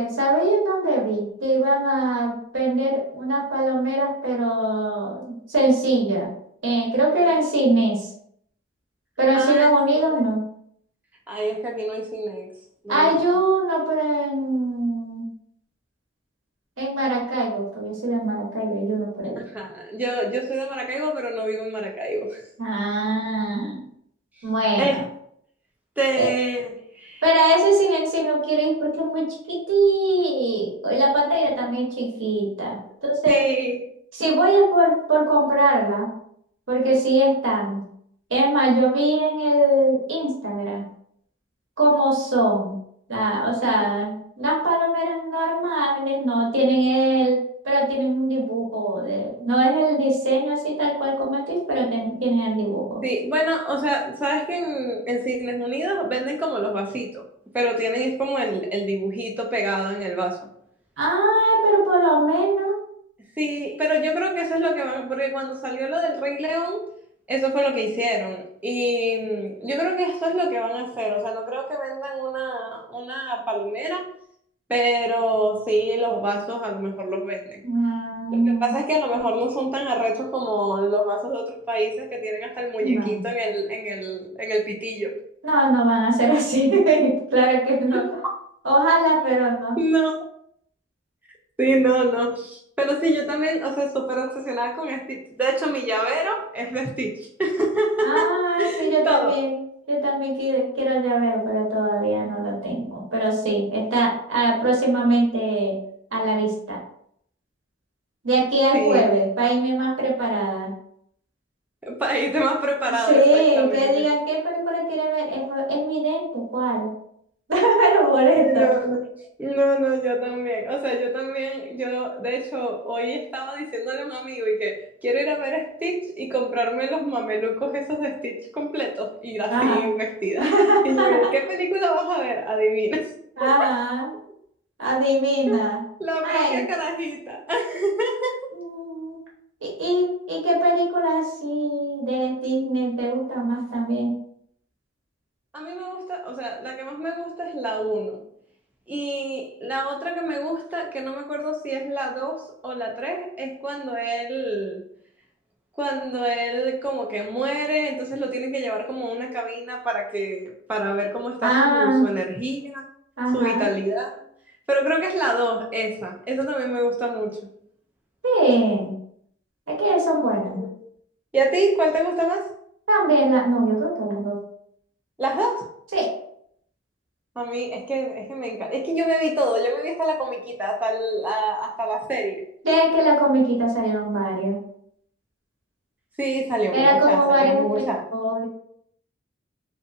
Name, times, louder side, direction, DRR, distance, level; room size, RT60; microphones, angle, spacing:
voice 1, 0.0-6.3 6.6-8.1 9.2-10.4 12.9-15.3 16.8-19.4 22.6-23.8 24.4-25.0 26.2-26.3 27.2-33.4 34.2-36.1 36.7-37.8 38.3-40.8 41.8-42.8 43.1-53.0 61.0-62.8 77.6-78.7 82.8-83.2 85.4-88.1 88.6-89.8 98.0-99.5 99.9-105.8 106.1-106.8 108.2-110.7 113.1-116.9 117.5-118.7 129.5-129.9 130.4-131.3 133.4-134.1 134.8-135.8 136.2-136.6 138.5-139.2 139.6-144.1 161.4-162.1 163.2-163.7 168.2-168.9 169.7-170.6 172.9-174.4 175.9-176.1 182.6-184.6 186.7-187.7 188.1-188.4, right 1 dB, 85° right, -2 dB, 0.9 m, -21 dB
voice 2, 9.3-10.2 11.3-12.5 12.8-13.1 19.5-22.4 24.7-25.0 26.0-27.2 33.3-33.8 43.6-43.9 53.0-57.2 57.5-60.4 63.4-66.8 67.3-74.0 74.7-77.6 78.3-85.1 87.9-88.0 89.8-90.2 91.6-99.4 108.7-109.0 111.8-113.9 118.4-119.0 119.4-130.5 130.8-133.0 133.4-133.5 135.5-135.6 136.0-138.5 145.5-148.2 148.9-154.8 155.8-162.8 163.3-164.2 164.7-167.4 170.4-170.7 171.3-172.5 175.2-175.7 177.4-182.4 186.2-188.0, right 1 dB, 10° right, -1 dB, 0.3 m, -25 dB
2.6 x 2.5 x 2.3 m, 0.66 s
head